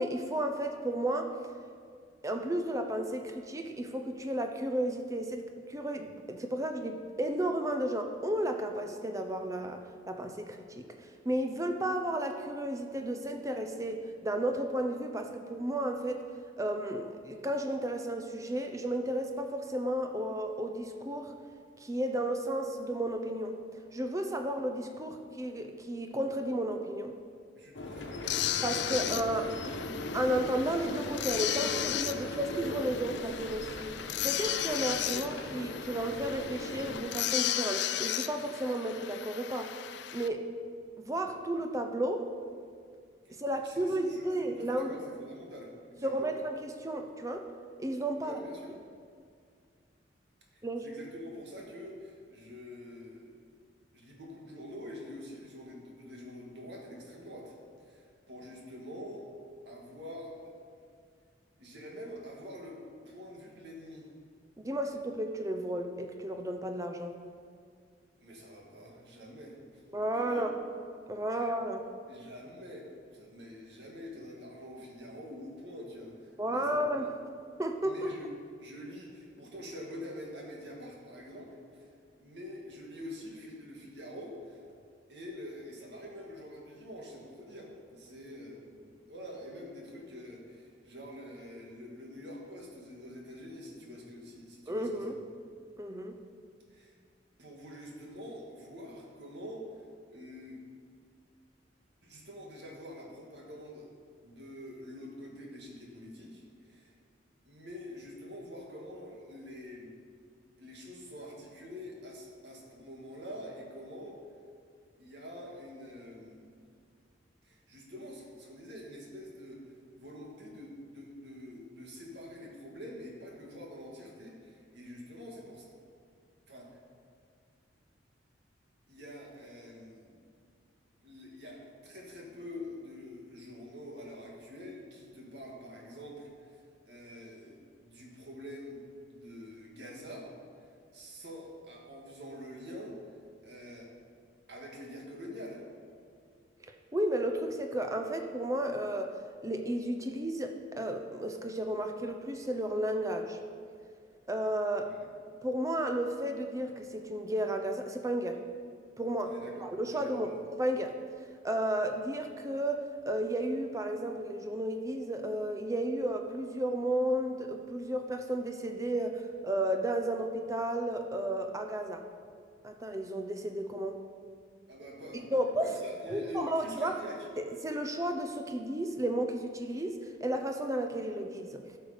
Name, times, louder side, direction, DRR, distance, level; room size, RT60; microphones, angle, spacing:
voice 1, 0.0-1.3 2.2-5.4 5.7-9.8 10.1-16.2 16.6-21.3 21.8-23.6 23.9-27.1 28.6-29.5 30.1-33.9 34.2-39.7 40.1-40.5 41.0-42.2 43.3-45.0 46.0-47.5 47.8-48.4 50.6-50.9 64.6-67.2 69.9-70.5 71.1-71.9 76.4-77.1 77.6-77.9 94.7-95.2 95.8-96.2 146.9-149.1 149.4-153.4 154.3-154.9 155.4-158.4 159.0-161.0 161.4-172.0 172.6-174.0 175.3-175.7 176.1-177.0 177.4-181.6, right 1 dB, 15° right, 5 dB, 0.7 m, -33 dB
voice 2, 27.6-28.4 29.4-30.0 43.2-43.4 43.6-46.4 48.2-48.8 50.5-53.3 53.9-59.3 59.7-60.5 61.6-64.1 68.2-69.8 70.1-70.4 71.3-71.5 72.1-77.1 77.8-78.3 78.6-84.6 85.1-95.0 96.7-96.9 97.4-99.8 100.1-100.6 102.0-103.9 104.2-106.9 107.5-110.0 110.6-114.2 115.0-116.6 117.4-125.8 126.5-126.8 128.9-130.2 131.0-138.8 139.1-140.3 140.6-143.0 143.4-143.9 144.5-145.6 154.8-155.1 159.2-159.5 159.9-160.4 174.7-175.3 175.6-177.3, left 1 dB, 65° right, -1 dB, 2.0 m, -46 dB
sound 1, 27.7-37.0, left 2 dB, 85° left, 1.2 m, -39 dB
sound 2, 28.2-40.3, left 12 dB, 70° left, 0.4 m, -35 dB
12.0 x 6.5 x 5.1 m, 2.1 s
head